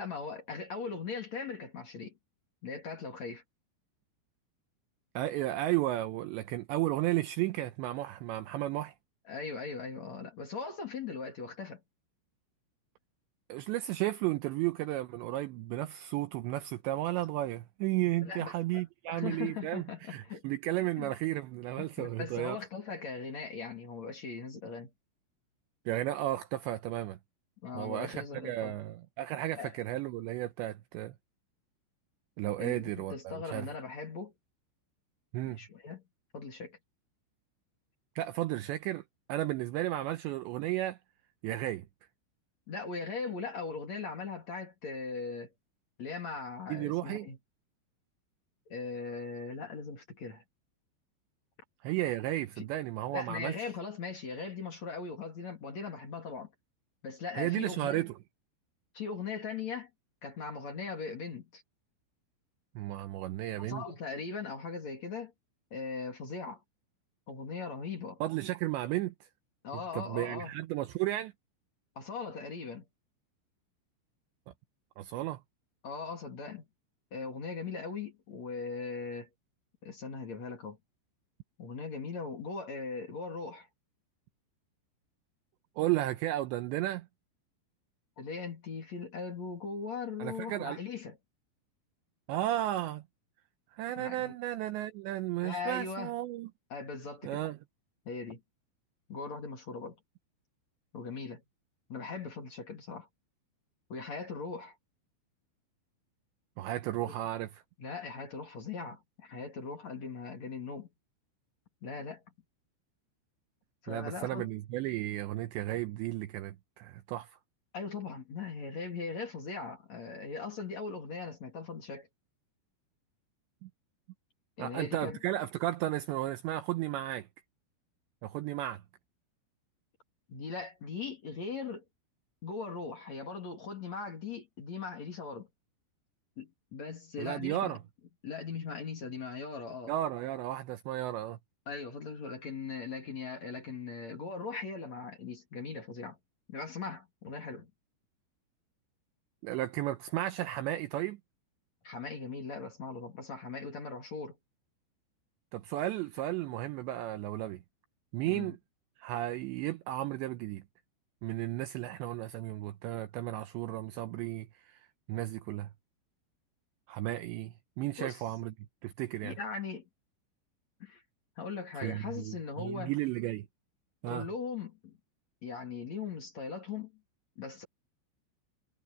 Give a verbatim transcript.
اما هو اول اغنيه لتامر كانت مع شيرين، اللي هي بتاعت لو خايف. أي- ايوه، لكن اول اغنيه لشيرين كانت مع مح... مع محمد محي. ايوه ايوه ايوه اه لا بس هو اصلا فين دلوقتي واختفى. لسه شايف له انترفيو كده من قريب بنفس صوته بنفس بتاع، ولا اتغير، هي انت لا يا بس حبيبي عامل ايه، فاهم؟ بيتكلم المناخير ابن الامالسه ما بس هو بيتغيرش. اختفى كغناء يعني، هو مبقاش ينزل اغاني. يعني لا، اه اختفى تماما. ما هو مبقاش اخر ينزل حاجه، اغاني. اخر حاجه فاكرها له اللي هي بتاعت لو انت قادر ولا مش تستغرب ان عارف. انا بحبه مم. شويه، فضل شاكر. لا، فضل شاكر انا بالنسبه لي ما عملش غير اغنيه، يا غايب. لا ويا غاب، ولا والاغنيه اللي عملها بتاعت آه، اللي هي مع ايدي اسمها روحي. ايه؟ آه لا لازم افتكرها. هي يا غايب في... صدقني، ما هو لا ما ما يا غاب عملش. خلاص ماشي، يا غاب دي مشهوره قوي وخلاص، دي انا ودي انا بحبها طبعا. بس لا هي دي في اللي اغنيه، شهرته. في اغنيه تانية كانت مع مغنيه ب- بنت، مع مغنيه بنت. أصالة تقريبا او حاجه زي كده. آه فظيعه، اغنيه رهيبه. فضل شاكر مع بنت. اه اه طب اه يعني اه حد مشهور يعني؟ اصاله تقريبا. أصالة. اه اه صدقني. آه، اغنيه جميله قوي و استنى هجيبها لك اهو. اغنيه جميله وجوه آه جوه الروح. قول لها كده أو دندنة. اللي هي انت في القلب وجوه أنا الروح فاكر مع قال... اليسا. آه أنا مع إليسا. نا- نا- نا- نا- مش ايوه مسموع. آه بالظبط كده. آه. هي دي، جوه الروح دي مشهوره برضه وجميله. انا بحب فضل شاكر بصراحه. ويا حياه الروح. وحياة الروح أعرف. لا يا حياه الروح فظيعه، يا حياه الروح قلبي ما جاني النوم. لا لا. لا فلا بس أنا فضل. بالنسبة لي أغنية يا غايب دي اللي كانت تحفة. ايوه طبعا، لا هي غير هي غير فظيعه. آه، هي اصلا دي اول اغنيه انا سمعتها لفضل شاكر. يعني آه، هي أنت دي كانت. افتكر- افتكرت أنا اسمها، وأنا اسمها خدني معاك. خدني معك. دي لا دي غير جوه الروح، هي برضو خدني معك، دي دي مع اليسا برضو. بس لا لا دي دي مش مع. يارا. لا دي مش مع اليسا، دي مع يارا اه. يارا يارا واحدة اسمها يارا، اه. ايوه فضل شاكر، لكن لكن يا لكن جوه الروح هي اللي مع اليسا، جميله فظيعه. بس اسمعها اغنيه حلوه. لكن ما بتسمعش الحماقي طيب؟ حماقي جميل، لا بسمع له، طب بسمع حماقي وتامر عاشور. طب سؤال سؤال مهم بقى لولبي. مم. مين هيبقى عمرو دياب الجديد؟ من الناس اللي احنا قلنا اساميهم دول، تا- تامر عاشور، رامي صبري، الناس دي كلها، حماقي، مين شايفه بص عمرو دياب تفتكر يعني؟ يعني هقول لك في حاجه، حاسس ال- ان هو الجيل اللي جاي. اه. كلهم يعني ليهم ستايلاتهم. بس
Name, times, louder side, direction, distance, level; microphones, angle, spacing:
voice 1, 0.0-2.1 2.6-3.4 9.2-11.8 18.2-18.8 19.1-20.4 21.0-21.1 21.8-24.9 27.6-28.8 29.6-29.7 32.6-34.3 35.4-36.0 36.3-36.8 42.7-45.5 46.0-47.4 48.7-50.4 52.6-52.7 53.1-56.5 57.0-58.1 58.9-59.9 60.2-61.6 63.6-65.3 65.7-66.6 67.3-68.2 69.6-70.5 72.0-72.9 75.8-76.7 77.1-79.3 79.8-80.8 81.6-83.7 88.2-91.2 94.0-94.3 95.4-96.1 96.7-97.4 98.0-98.4 99.1-100.0 100.9-101.4 101.9-103.1 103.9-104.7 107.1-107.2 107.8-110.9 111.8-112.2 113.8-114.5 117.7-122.1 124.6-125.2 130.3-131.8 132.4-135.5 136.4-137.8 138.2-139.9 141.7-146.2 146.5-147.7 151.8-154.4 158.2-158.5 168.0-168.2 169.2-169.8 170.8-171.0 171.4-172.9 174.1-175.0 175.4-176.9 177.4-177.6, left 5 dB, 40° left, 2.9 m, -39 dB
voice 2, 5.2-8.9 13.5-22.6 25.9-27.2 27.7-31.1 32.4-33.7 35.3-35.6 38.2-39.0 39.3-41.0 41.4-41.9 46.7-47.3 51.8-53.6 57.4-58.2 62.8-63.8 68.2-69.1 69.9-71.3 75.0-75.4 85.8-87.1 90.2-90.8 92.3-93.0 93.7-96.5 97.2-97.6 106.6-107.6 113.9-117.4 123.6-123.7 124.6-127.3 128.2-128.8 137.2-137.8 139.9-141.4 149.4-151.2 155.5-157.6 158.1-158.6 159.0-160.6 161.2-165.7 166.9-168.5 168.8-169.4 171.8-173.5 174.0-174.3, right 15 dB, 85° right, 2.6 m, -34 dB
omnidirectional pair, 5.9 m